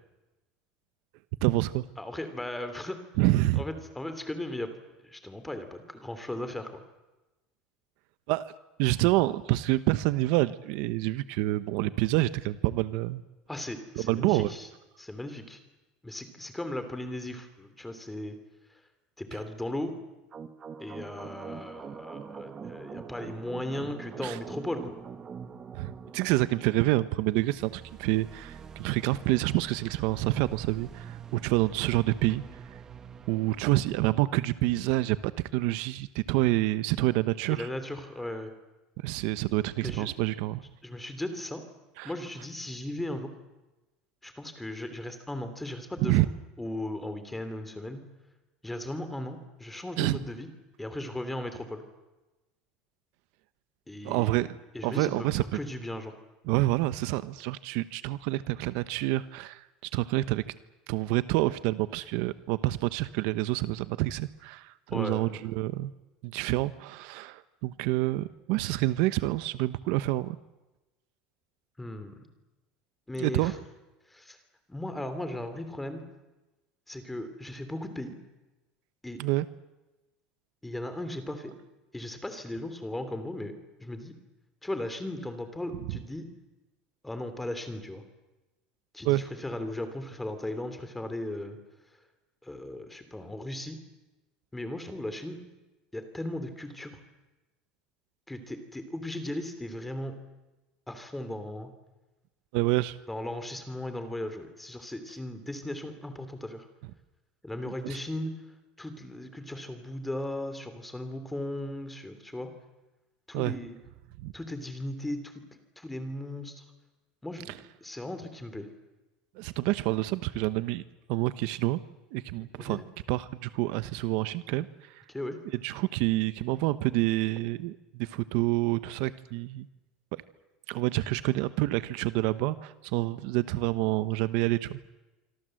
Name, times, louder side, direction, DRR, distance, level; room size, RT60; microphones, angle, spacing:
voice 1, 1.4-1.8 3.2-3.6 8.3-8.5 8.8-13.2 14.1-14.5 24.2-24.4 25.7-32.4 32.7-32.8 33.3-35.2 35.5-37.7 39.0-40.6 42.0-42.1 46.0-46.3 50.0-50.2 54.0-54.5 54.8-55.4 56.5-60.4 60.9-65.9 66.2-70.4 73.2-73.5 79.2-79.4 89.0-89.2 102.5-103.0 107.8-108.0 113.3-113.5 114.2-114.3 119.4-120.8 121.1-121.8 122.1-122.8 123.1-125.0 125.6-129.7 130.1-130.2 130.7-134.8, right 18 dB, 65° right, 14 dB, 1.0 m, -27 dB
voice 2, 2.0-3.0 3.6-4.7 5.0-6.8 13.5-14.7 15.0-15.6 16.0-18.4 18.7-18.8 19.2-19.9 20.8-25.0 37.5-38.5 39.8-40.1 40.8-41.6 42.0-43.3 44.2-46.2 46.6-48.0 48.6-50.5 50.8-51.8 53.9-54.5 54.7-56.1 64.9-65.4 71.8-72.1 73.1-73.6 74.1-74.4 74.7-76.0 76.9-78.2 79.0-79.2 80.6-81.5 81.9-84.1 84.6-86.3 87.0-88.0 88.9-91.6 92.4-93.8 94.5-95.4 95.9-97.0 98.3-100.2 100.9-101.7 103.1-106.7 107.4-108.3 108.8-112.5 113.3-113.8 114.3-115.4 115.8-116.6 117.2-117.5 117.8-118.7 122.5-122.8 125.1-125.4, left 1 dB, 5° left, 9 dB, 3.1 m, -37 dB
sound 1, 20.3-34.0, right 6 dB, 25° right, 1.4 m, -44 dB
25.5 x 25.5 x 7.8 m, 1.1 s
cardioid pair, 160°, 2 cm